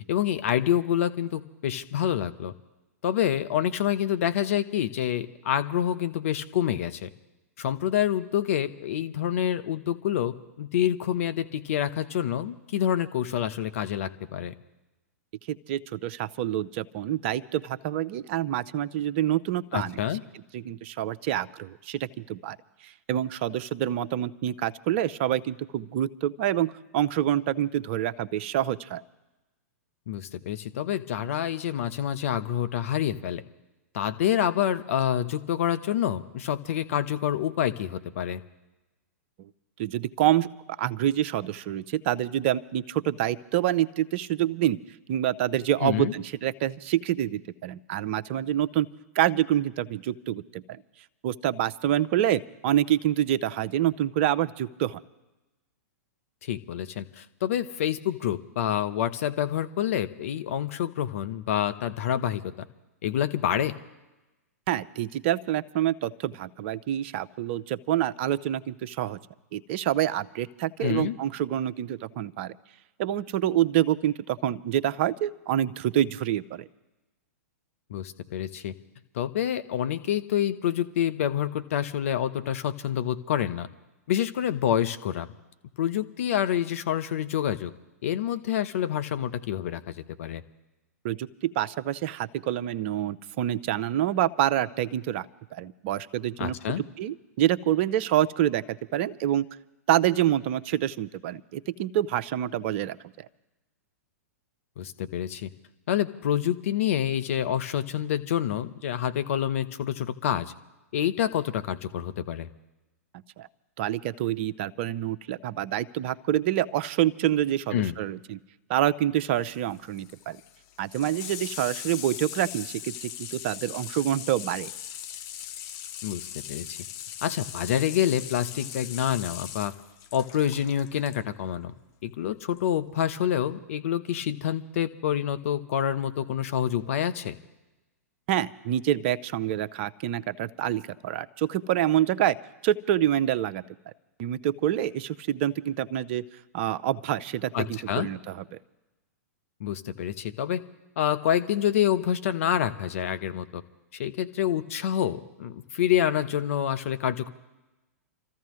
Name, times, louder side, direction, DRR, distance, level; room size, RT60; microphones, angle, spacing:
voice 1, 0.1-2.5 3.0-7.1 7.6-14.5 19.7-20.2 30.1-33.4 33.9-38.4 45.8-46.1 56.4-62.4 63.0-63.7 70.8-71.2 77.9-78.7 79.1-83.7 84.1-85.3 85.8-87.7 88.0-90.4 96.4-96.8 104.8-105.5 105.9-110.5 110.9-112.5 117.7-117.9 126.0-126.8 127.2-129.7 130.1-131.7 132.0-137.3 147.5-148.1 149.6-150.6 151.0-153.6 153.9-157.3, left 10 dB, 60° left, 10 dB, 0.9 m, -27 dB
voice 2, 15.5-20.0 20.5-22.6 22.8-29.0 39.8-40.5 40.8-44.8 45.1-48.9 49.1-50.8 51.2-55.0 64.7-69.2 69.5-72.5 73.0-76.7 91.0-95.3 95.5-98.6 98.9-99.5 99.9-103.3 113.4-113.5 113.8-118.4 118.7-120.4 120.8-124.7 138.3-142.4 142.6-143.6 144.2-146.2 146.5-148.6, right 12 dB, 45° right, 13 dB, 0.6 m, -27 dB
Water tap faucet / Sink (filling or washing), 119.4-131.2 132.5-132.6, left 11 dB, 35° left, 0.7 m, -40 dB
28.0 x 14.0 x 3.1 m, 1.1 s
hypercardioid pair, 110°, 8 cm